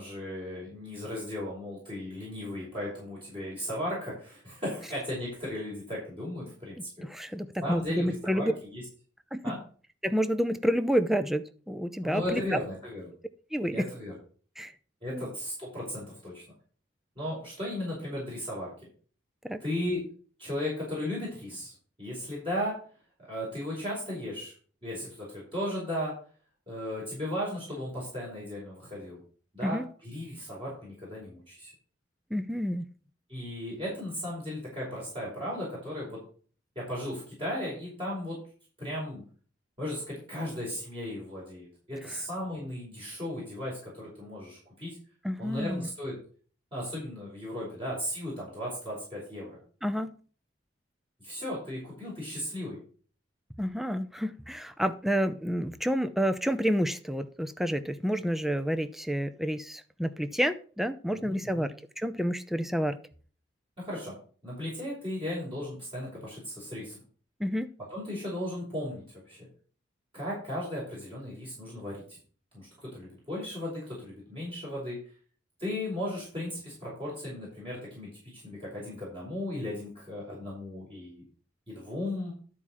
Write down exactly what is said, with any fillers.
же не из раздела, мол, ты ленивый, поэтому у тебя и рисоварка, хотя некоторые люди так и думают, в принципе. Слушай, дак так На самом можно деле у думать про любой рисоварки есть А? так можно думать про любой гаджет. У тебя Ну, это верно, аппликация, это верно. ты ленивый. Это верно. Это сто процентов точно. Но что именно, например, до рисоварки? Так. Ты человек, который любит рис? Если да, э, ты его часто ешь? Если тут ответ тоже да, э, тебе важно, чтобы он постоянно идеально выходил? Мгм. Да, бери рисоварку, никогда не мучайся. Мгм. И это на самом деле такая простая правда, которая вот я пожил в Китае, и там вот прям, можно сказать, каждая семья ею владеет. Это самый наидешевый девайс, который ты можешь купить. Он, наверно, Ага. стоит, особенно в Европе, да, от силы там двадцать двадцать пять евро. Ага. И всё, ты купил, ты счастливый. Ага. А, э, м, в чём, э, в чём преимущество? Вот скажи, то есть можно же варить, э, рис на плите, да, можно в Мгм, мгм. рисоварке. В чём преимущество рисоварки? Ну хорошо, на плите ты реально должен постоянно копошиться с рисом. Мгм. Потом ты еще должен помнить вообще, как каждый определенный рис нужно варить. Потому что кто-то любит больше воды, кто-то любит меньше воды. Ты можешь, в принципе, с пропорциями, например, такими типичными, как один к одному или один к одному и и двум.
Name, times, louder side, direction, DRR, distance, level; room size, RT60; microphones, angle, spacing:
voice 1, 0.0-6.9 7.2-7.3 7.6-8.8 9.4-9.6 12.0-13.1 13.7-14.1 15.0-16.4 17.1-18.7 19.6-20.0 20.4-22.8 23.3-24.5 24.8-26.1 26.7-29.2 29.5-31.7 33.3-36.2 36.7-38.4 38.8-39.2 39.8-44.9 45.4-46.2 46.7-49.6 51.2-52.8 61.1-61.7 63.8-64.2 64.4-66.9 67.9-69.5 70.1-72.2 72.5-75.0 75.6-81.2 81.7-82.3, left 1 dB, 30° right, -6 dB, 5.1 m, -36 dB
voice 2, 7.0-8.5 9.3-9.4 10.0-12.6 13.5-13.8 14.6-14.7 15.1-15.3 19.4-19.6 29.6-29.9 32.3-32.9 45.2-45.9 49.8-50.1 53.6-63.0 67.4-67.7, equal, ahead, 9 dB, 0.5 m, -29 dB
12.0 x 4.8 x 5.7 m, 0.42 s
head